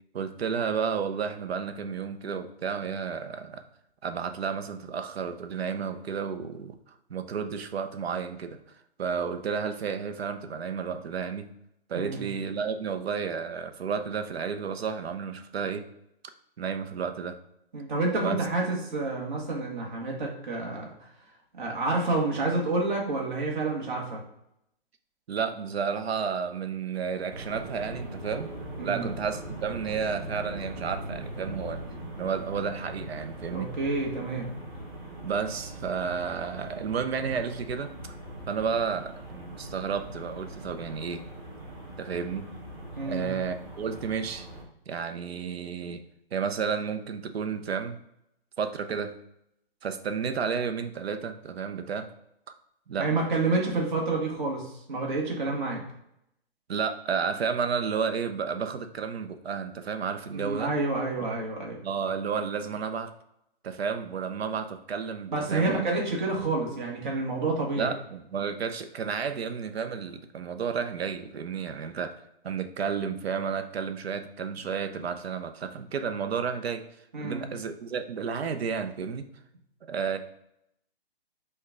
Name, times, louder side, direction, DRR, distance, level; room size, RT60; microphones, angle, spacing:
voice 1, 0.1-3.6 4.0-6.8 7.1-8.6 9.0-11.5 11.9-15.9 16.6-17.4 18.2-18.4 25.3-28.5 28.8-31.8 32.2-33.7 35.2-37.9 38.5-41.2 42.0-42.5 43.1-44.5 44.9-46.0 46.3-48.0 48.6-49.2 49.8-52.1 52.9-53.1 56.7-60.7 61.8-63.1 63.6-65.8 67.8-72.2 72.4-76.8 77.2-79.2 79.9-80.2, right 6 dB, 80° right, 8 dB, 0.7 m, -31 dB
voice 2, 11.9-12.3 17.7-20.9 21.5-24.2 28.8-29.1 33.5-34.5 43.0-43.4 53.0-55.8 60.3-61.8 65.3-67.9 77.1-77.5, right 3 dB, 50° right, -1 dB, 1.4 m, -29 dB
sound 1, 27.3-44.6, right 1 dB, 20° right, 0.8 m, -41 dB
5.4 x 2.3 x 3.6 m, 0.79 s
hypercardioid pair, 155°, 31 cm